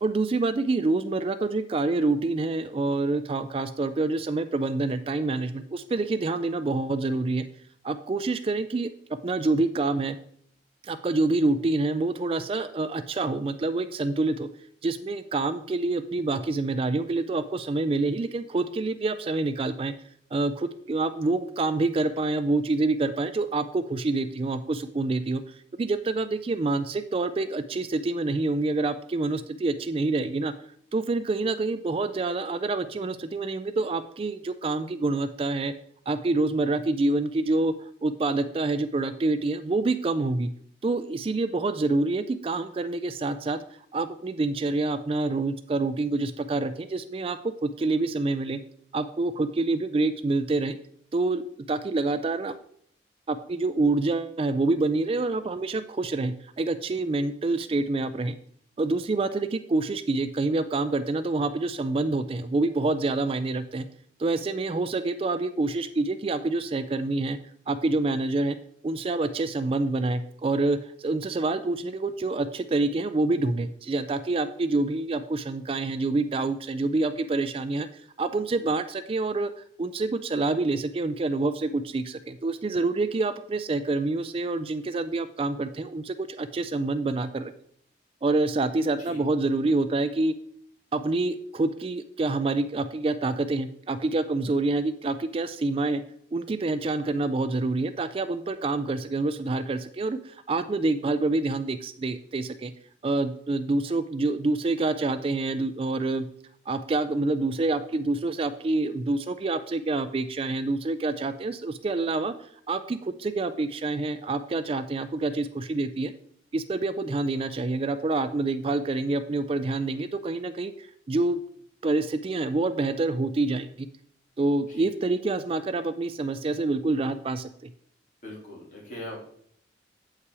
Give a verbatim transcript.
और दूसरी बात है कि रोज़मर्रा का जो एक कार्य रूटीन है और था ख़ास तौर पे और जो समय प्रबंधन है, टाइम मैनेजमेंट, उस पे देखिए ध्यान देना बहुत ज़रूरी है। आप कोशिश करें कि अपना जो भी काम है, आपका जो भी रूटीन है, वो थोड़ा-सा अ, अच्छा हो, मतलब वो एक संतुलित हो, जिसमें काम के लिए, अपनी बाकी ज़िम्मेदारियों के लिए तो आपको समय मिले ही, लेकिन खुद के लिए भी आप समय निकाल पाएँ। अ, खुद आप वो काम भी कर पाएँ, वो चीज़ें भी कर पाएँ, जो आपको खुशी देती हों, आपको सुकून देती हों। क्योंकि जब तक आप देखिए मानसिक तौर पे एक अच्छी स्थिति में नहीं होंगे, अगर आपकी मनोस्थिति अच्छी नहीं रहेगी ना, तो फिर कहीं न कहीं बहुत ज़्यादा, अगर आप अच्छी मनोस्थिति में नहीं होंगे, तो आपकी जो काम की गुणवत्ता है, आपकी रोज़मर्रा की जीवन की जो उत्पादकता है, जो प्रोडक्टिविटी है, वो भी कम होगी। तो इसीलिए बहुत ज़रूरी है कि काम करने के साथ-साथ आप अपनी दिनचर्या, अपना रोज़ का रूटीन कुछ इस प्रकार रखें, जिसमें आपको खुद के लिए भी समय मिले, आपको खुद के लिए भी ब्रेक्स मिलते रहें। तो ताकि लगातार आप आपकी जो ऊर्जा है वो भी बनी रहे और आप हमेशा खुश रहें, एक अच्छी मेंटल स्टेट में आप रहें। और दूसरी बात है, देखिए कोशिश कीजिए, कहीं भी आप काम करते हैं ना, तो वहाँ पे जो संबंध होते हैं वो भी बहुत ज़्यादा मायने रखते हैं। तो ऐसे में हो सके तो आप ये कोशिश कीजिए कि आपके जो सहकर्मी हैं, आपके जो मैनेजर हैं, उनसे आप अच्छे संबंध बनाएँ और स उनसे सवाल पूछने के कुछ जो अच्छे तरीके हैं वो भी ढूँढें। ज ताकि आपकी जो भी आपको शंकाएँ हैं, जो भी डाउट्स हैं, जो भी आपकी परेशानियाँ हैं, आप उनसे बाँट सकें और उनसे कुछ सलाह भी ले सकें, उनके अनुभव से कुछ सीख सकें। तो इसलिए ज़रूरी है कि आप अपने सहकर्मियों से और जिनके साथ भी आप काम करते हैं, उनसे कुछ अच्छे संबंध बनाकर रखें। और साथ ही साथ ना जी। बहुत ज़रूरी होता है कि अपनी खुद की क्या, हमारी आपकी क्या ताकतें हैं, आपकी क्या कमज़ोरियाँ हैं, कि आपकी क्या सीमाएँ हैं, उनकी पहचान करना बहुत ज़रूरी है, ताकि आप उन पर काम कर सकें, उनमें सुधार कर सकें और आत्म देखभाल पर भी ध्यान देक दे दे सकें। अ, द दूसरों जो दूसरे क्या चाहते हैं, दू और आप क्या, मतलब दूसरे आपकी दूसरों से आपकी दूसरों की आपसे क्या अपेक्षाएँ हैं, दूसरे क्या चाहते हैं, उसके अलावा आपकी खुद से क्या अपेक्षाएँ हैं, आप क्या चाहते हैं, आपको क्या चीज़ खुशी देती है, इस पर भी आपको ध्यान देना चाहिए। अगर आप थोड़ा आत्म देखभाल करेंगे, अपने ऊपर ध्यान देंगे, तो कहीं न कहीं जो परिस्थितियाँ हैं, वो और बेहतर होती जाएँगी। तो ये तरीके आज़माकर आप अपनी इस समस्या से बिल्कुल राहत पा सकते हैं। बिल्कुल, देखिए आप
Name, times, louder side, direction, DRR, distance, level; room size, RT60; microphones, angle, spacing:
voice 1, 0.0-7.4 7.8-8.9 9.2-10.2 10.8-14.5 14.8-19.9 20.3-30.5 30.9-35.7 36.1-40.5 40.8-48.6 48.9-50.8 51.1-51.4 51.7-52.6 53.3-58.3 58.8-63.9 64.2-67.4 67.7-68.6 68.8-87.5 88.2-90.3 90.9-96.0 96.3-102.7 103.0-106.3 106.7-116.1 116.5-121.4 121.8-123.9 124.4-127.5, right 2 dB, 30° right, 12 dB, 0.3 m, -27 dB
voice 2, 128.2-129.2, left 1 dB, 45° left, -3 dB, 3.1 m, -40 dB
8.1 x 5.7 x 4.8 m, 0.64 s
head